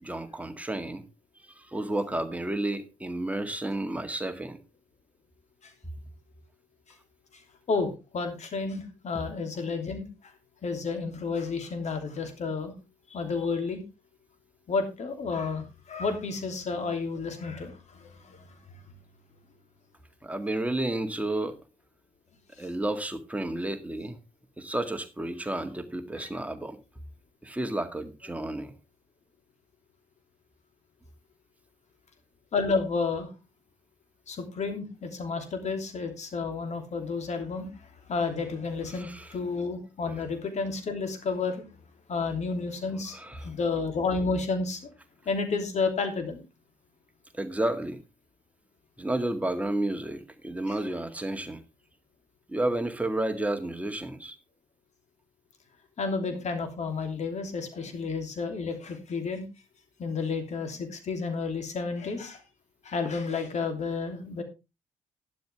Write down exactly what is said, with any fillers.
John Coltrane, whose work I've been really immersing myself in. Oh, Coltrane uh, is a legend. His uh, improvisation are just uh, otherworldly. What uh, what pieces uh, are you listening to? I've been really into a Love Supreme lately. It's such a spiritual and deeply personal album. It feels like a journey. I love uh, Supreme. It's a masterpiece. It's uh, one of uh, those albums uh, that you can listen to on a repeat and still discover uh, new nuisance, the raw emotions, and it is uh, palpable. Exactly. It's not just background music, it demands your attention. Do you have any favorite jazz musicians? I'm a big fan of uh, Miles Davis, especially his uh, electric period in the late uh, sixties and early seventies. Album like uh, Be- Be-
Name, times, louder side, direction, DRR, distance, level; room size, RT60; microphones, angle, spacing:
voice 1, 0.0-1.0 1.6-4.6 20.2-21.6 22.6-24.2 24.6-26.8 27.4-28.7 38.9-39.3 43.1-43.5 47.3-48.0 49.0-51.6 52.5-54.4, right 1 dB, 10° right, 7 dB, 1.9 m, -31 dB
voice 2, 7.7-10.3 10.6-12.7 13.1-13.8 14.7-18.6 20.3-20.4 22.6-22.7 26.2-26.3 32.5-33.3 34.3-37.8 38.1-41.7 42.1-44.8 45.2-46.4 56.0-59.5 60.0-62.4 62.8-64.4, left 4 dB, 40° left, 6 dB, 3.1 m, -31 dB
12.0 x 11.5 x 3.4 m, 0.27 s
figure-of-eight pair, 45°, 17 cm